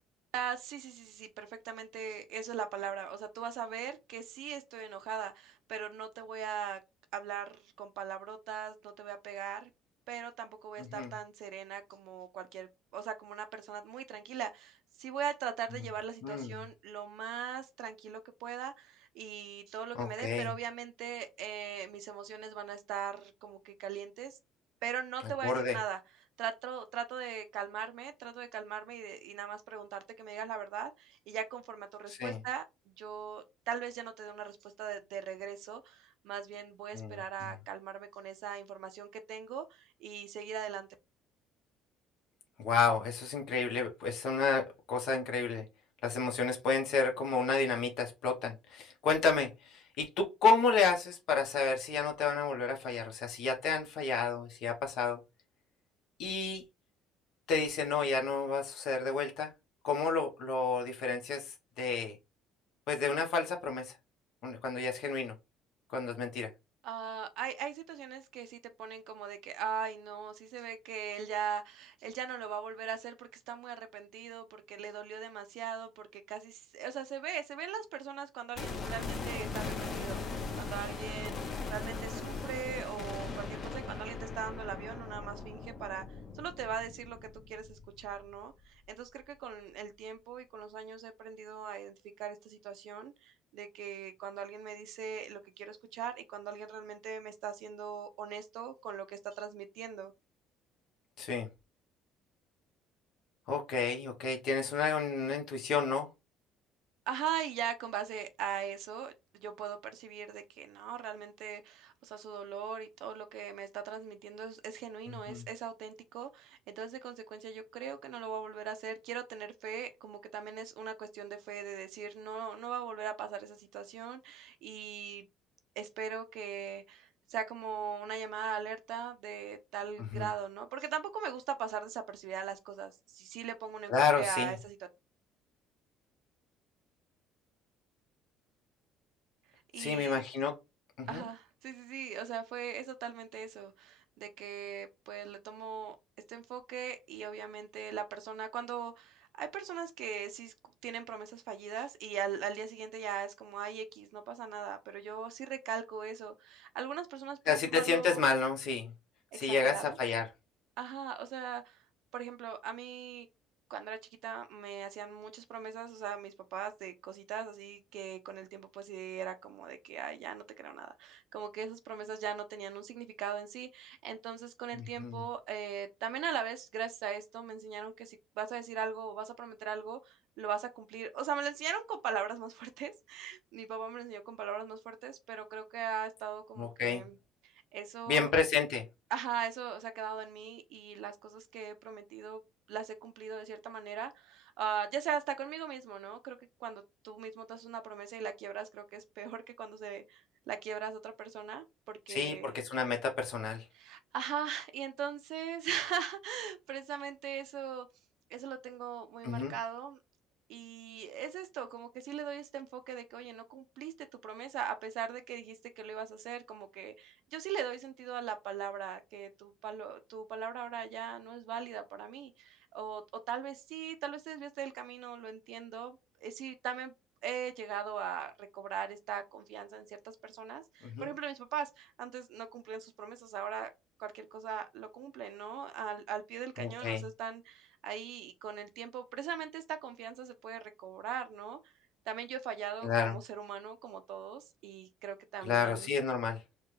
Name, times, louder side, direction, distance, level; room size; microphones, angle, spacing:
voice 1, 0.3-6.8 7.1-9.7 10.1-12.7 12.9-24.4 24.8-26.0 26.4-32.6 33.0-40.9 66.8-86.0 86.3-87.2 87.5-100.1 107.1-125.3 125.8-134.8 139.7-140.2 141.1-146.0 146.3-150.5 150.8-158.2 159.4-160.0 160.8-161.8 162.1-163.3 163.7-187.2 187.4-188.3 189.1-192.4 192.7-202.5 203.7-207.9 208.3-210.0 210.5-223.0 223.3-226.9 227.2-233.7 234.0-241.6 242.1-245.9, right 8 dB, 75° right, 0.5 m, -40 dB
voice 2, 16.2-16.5 20.0-20.5 25.4-25.8 32.1-32.4 36.9-37.2 42.6-45.6 46.0-55.2 56.2-56.6 57.5-59.5 59.8-61.5 61.8-62.2 62.9-63.9 64.4-65.3 65.9-66.5 101.2-101.5 103.5-106.1 115.1-115.4 130.1-130.3 133.9-134.5 139.8-140.5 141.0-141.3 157.5-158.9 159.3-160.2 174.7-175.2 186.6-187.0 188.1-188.8 202.1-203.6 209.2-209.6 230.8-231.1 236.6-237.0 242.8-243.2 245.4-246.4, left 5 dB, 65° left, 1.0 m, -31 dB
sound 1, 78.6-88.6 88.9-89.0, left 4 dB, 35° left, 0.9 m, -40 dB
4.4 x 2.3 x 3.1 m
cardioid pair, 155°, 0 cm